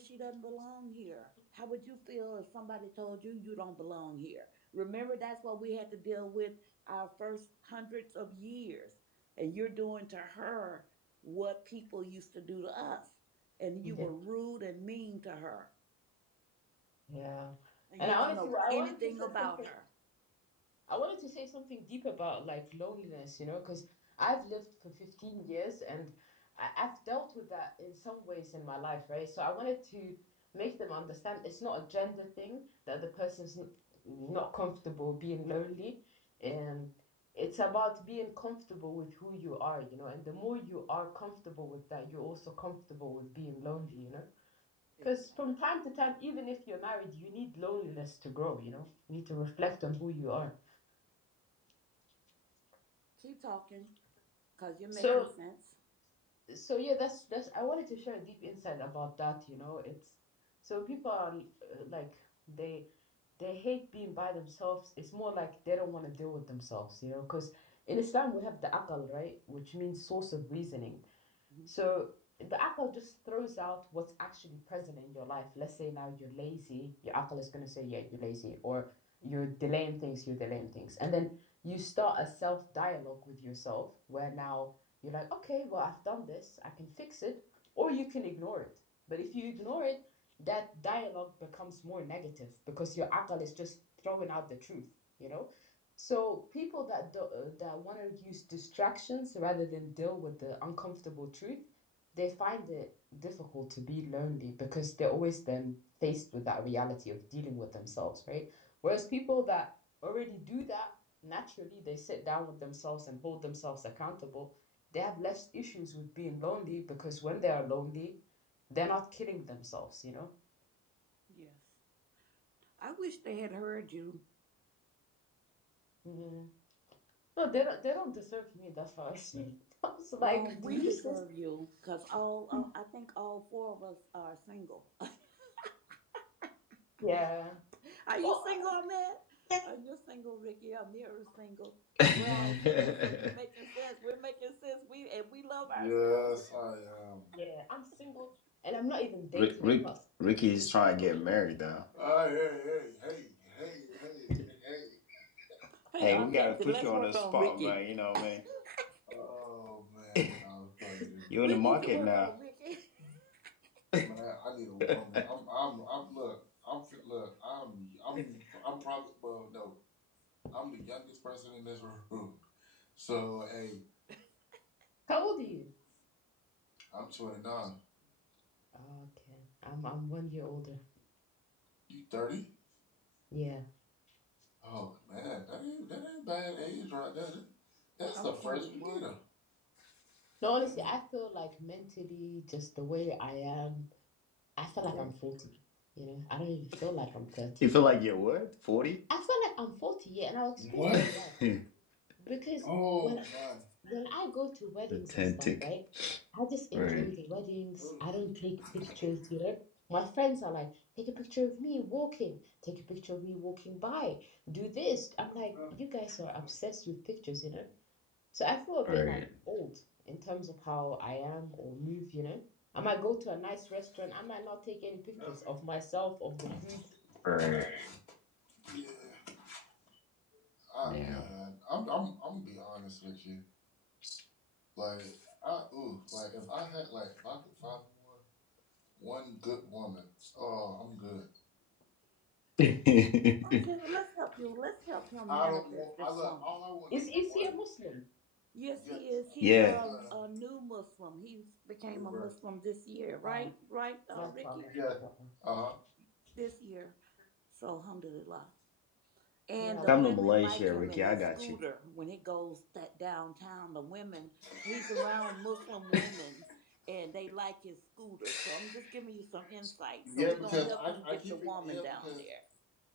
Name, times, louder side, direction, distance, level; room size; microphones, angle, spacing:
voice 1, 0.0-4.5 4.7-6.5 6.9-8.9 9.4-10.8 11.2-13.0 13.6-15.7 17.9-19.8 45.0-45.1 53.2-53.9 54.6-55.5 71.5-71.7 121.3-121.6 122.8-124.2 130.2-136.5 137.8-139.2 139.7-141.7 142.1-146.3 153.9-154.1 155.7-157.7 158.1-158.9 160.8-163.5 174.1-174.3 188.1-189.1 243.4-245.8 246.2-246.4 248.5-254.7 256.4-256.9 257.6-258.5 259.5-264.3 264.6-266.4 266.9-271.0 271.3-272.4, right 6 dB, 25° right, 0.4 m, -41 dB
voice 2, 17.1-17.5 18.0-19.7 20.9-23.8 24.2-26.1 26.6-30.1 30.5-33.7 34.0-35.9 36.4-36.9 37.3-44.2 45.0-50.5 54.9-55.3 56.5-60.0 60.6-62.1 62.5-62.8 63.4-71.0 71.7-72.1 72.4-78.8 79.2-81.3 81.6-84.7 85.0-87.3 87.8-88.7 89.1-90.0 90.4-92.5 92.8-93.7 94.0-94.8 95.2-95.4 96.0-101.6 102.1-105.8 106.0-109.7 110.0-110.9 111.2-114.5 114.9-118.1 118.7-120.3 126.0-126.5 127.4-129.5 129.8-131.2 132.5-132.6 137.0-137.6 138.2-138.6 139.5-139.6 147.4-148.3 148.6-149.9 150.4-150.5 151.0-151.1 154.3-154.5 156.1-156.2 175.1-175.7 178.7-180.8 183.3-183.6 190.4-193.8 194.6-195.3 196.0-197.5 199.1-201.3 202.2-202.7 203.0-203.2 203.8-205.8 206.3-209.5 209.9-210.7 211.0-212.4 212.6-217.6 218.3-219.2 219.5-219.7 220.1-222.4 222.7-226.8 246.9-248.0 253.2-253.5 254.2-254.7 259.6-259.9, left 3 dB, 15° left, 0.8 m, -38 dB
voice 3, 142.0-143.3 143.7-143.8 149.4-149.8 150.2-151.8 156.0-156.5 156.8-158.3 160.1-160.5 161.3-162.3 163.9-164.1 164.9-165.2 197.6-199.0 200.9-201.1 201.4-201.6 205.1-205.6 205.9-206.2 206.7-207.1 218.9-219.2 227.2-227.6 230.9-231.2 234.0-234.2 236.1-236.2 242.6-244.0 249.4-249.8 259.9-261.3 265.9-266.2 268.2-268.7, left 9 dB, 45° left, 0.4 m, -29 dB
voice 4, 145.8-147.4 151.9-154.3 154.6-155.7 159.1-161.4 163.0-163.1 164.0-166.4 166.6-169.7 170.5-172.4 172.6-173.8 175.4-175.5 176.9-177.7 181.9-182.5 184.6-187.5 188.0-189.2 190.7-190.8 194.9-195.1 200.6-201.2 202.4-203.6 207.8-208.0 209.0-209.1 215.5-215.7 216.4-216.5 225.1-225.5 226.4-228.0 228.6-229.6 230.3-233.4 234.8-238.2 239.0-240.0 240.3-241.3 245.3-246.9 247.3-247.5 248.9-249.0 249.6-250.1 251.9-252.3 254.6-255.0 255.4-255.7 264.4-265.9 266.5-266.6 268.7-268.9 270.0-272.2, left 4 dB, 80° left, 0.7 m, -40 dB
2.3 x 2.2 x 3.7 m
hypercardioid pair, 45°, 41 cm